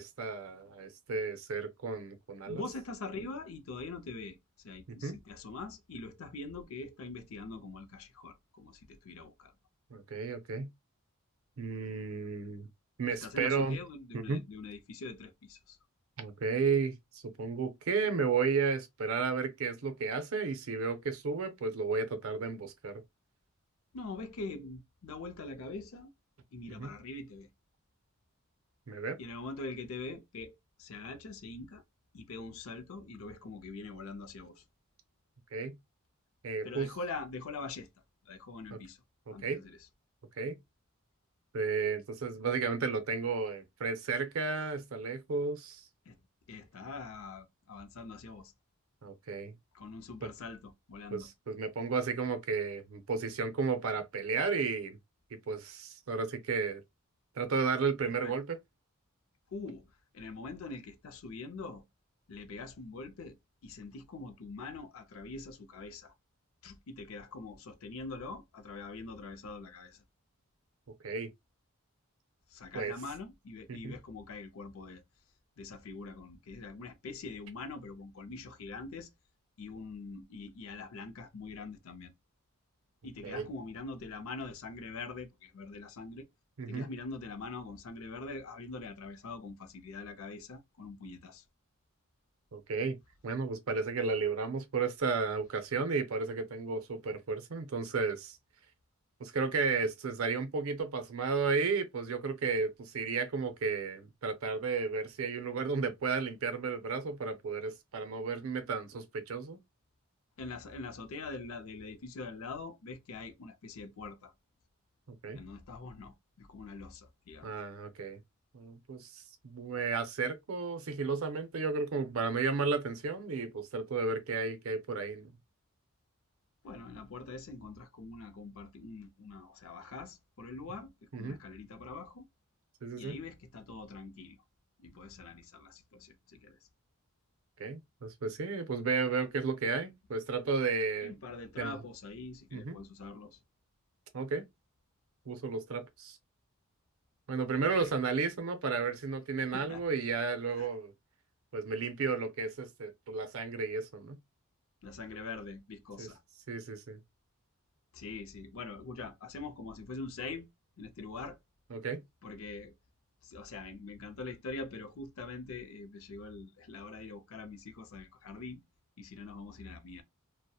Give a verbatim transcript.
esta, este ser con, con alas. Vos estás arriba y todavía no te ve. O sea, uh-huh. si te asomás y lo estás viendo que está investigando como el callejón, como si te estuviera buscando. Ok, ok. Mm, me estás espero. En la azotea de, uh-huh. de un edificio de tres pisos. Ok, supongo que me voy a esperar a ver qué es lo que hace y si veo que sube, pues lo voy a tratar de emboscar. No, ves que da vuelta la cabeza y mira uh-huh. para arriba y te ve. ¿Me ve? Y en el momento en el que te ve, te, se agacha, se hinca y pega un salto y lo ves como que viene volando hacia vos. Ok. Eh, Pero pues... dejó, la, dejó la ballesta, la dejó en el okay. piso. Ok. Antes de hacer eso. Ok. Eh, entonces, básicamente lo tengo cerca, está lejos. Está avanzando hacia vos. Ok. Con un super salto, volando. Pues, pues me pongo así como que en posición como para pelear y, y pues ahora sí que trato de darle el primer bueno. golpe. Uh, en el momento en el que estás subiendo, le pegás un golpe y sentís como tu mano atraviesa su cabeza. Y te quedás como sosteniéndolo, atra- habiendo atravesado la cabeza. Ok. Sacás pues, la mano y, ve- y ves cómo cae el cuerpo de, de esa figura, con que es una especie de humano, pero con colmillos gigantes y, un, y, y alas blancas muy grandes también. Y te okay. quedás como mirándote la mano de sangre verde, porque es verde la sangre. Uh-huh. Te quedás mirándote la mano con sangre verde, habiéndole atravesado con facilidad la cabeza con un puñetazo. Ok, bueno, pues parece que la libramos por esta ocasión y parece que tengo súper fuerza, entonces pues creo que estaría un poquito pasmado ahí, pues yo creo que pues iría como que tratar de ver si hay un lugar donde pueda limpiarme el brazo para poder, para no verme tan sospechoso. En la, en la azotea del, del edificio de al lado ves que hay una especie de puerta. Okay. En donde estás vos no, es como una losa, digamos. Ah, ok. Bueno, pues me acerco sigilosamente, yo creo como para no llamar la atención y pues trato de ver qué hay, qué hay por ahí, ¿no? Bueno, en la puerta esa encontrás como una comparti- una, o sea, bajás por el lugar, es como uh-huh. una escalerita para abajo, sí, sí, y sí. ahí ves que está todo tranquilo y podés analizar la situación si querés. Ok, pues, pues sí, pues veo, veo qué es lo que hay, pues trato de... Hay un par de trapos de... ahí, si querés uh-huh. puedes usarlos. Ok, uso los trapos. Bueno, primero los analizo, ¿no? Para ver si no tienen algo y ya luego pues me limpio lo que es este, pues, la sangre y eso, ¿no? La sangre verde, viscosa. Sí, sí, sí. Sí, sí. Bueno, escucha, hacemos como si fuese un save en este lugar. Ok. Porque, o sea, me, me encantó la historia, pero justamente eh, me llegó el, la hora de ir a buscar a mis hijos al jardín y si no nos vamos a ir a la mía.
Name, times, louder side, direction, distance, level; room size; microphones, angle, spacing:
voice 1, 0.0-2.6 5.0-5.2 9.9-10.7 11.6-12.7 13.0-13.8 14.1-14.4 16.2-23.0 26.7-26.9 28.9-29.2 35.5-35.8 36.4-36.9 38.7-38.8 39.3-39.6 40.4-40.6 41.5-45.8 49.0-49.5 50.2-50.3 51.1-55.0 55.5-56.8 57.4-58.6 71.0-71.3 72.7-72.9 73.7-73.9 83.2-83.4 86.6-86.9 92.5-93.0 93.2-98.4 99.2-109.6 115.1-115.4 117.4-118.2 118.5-125.3 131.1-131.4 132.8-133.1 137.6-141.1 141.6-141.7 142.5-142.8 144.1-144.5 145.3-146.2 147.3-150.9 151.5-154.2 156.0-156.1 156.5-157.0 161.7-162.0, right 4 dB, 70° right, 0.5 m, -33 dB
voice 2, 2.5-4.4 4.6-9.5 13.2-15.8 23.9-26.1 26.5-27.5 29.2-31.8 32.1-34.6 36.6-37.9 38.2-39.0 39.3-39.8 46.1-46.2 46.5-48.5 49.7-51.3 58.2-58.3 59.5-61.8 62.3-63.4 63.6-66.1 66.6-70.0 72.5-75.0 75.6-79.1 79.6-82.1 83.0-86.3 86.7-91.4 110.4-114.3 115.3-117.5 126.6-132.3 133.0-134.4 134.8-136.6 141.0-143.4 147.5-147.9 149.5-149.8 150.6-150.7 154.8-156.2 157.9-160.5 160.8-161.4 162.2-162.7 163.2-168.6 169.0-170.0, left 3 dB, 70° left, 0.5 m, -44 dB
2.7 x 2.1 x 2.3 m
head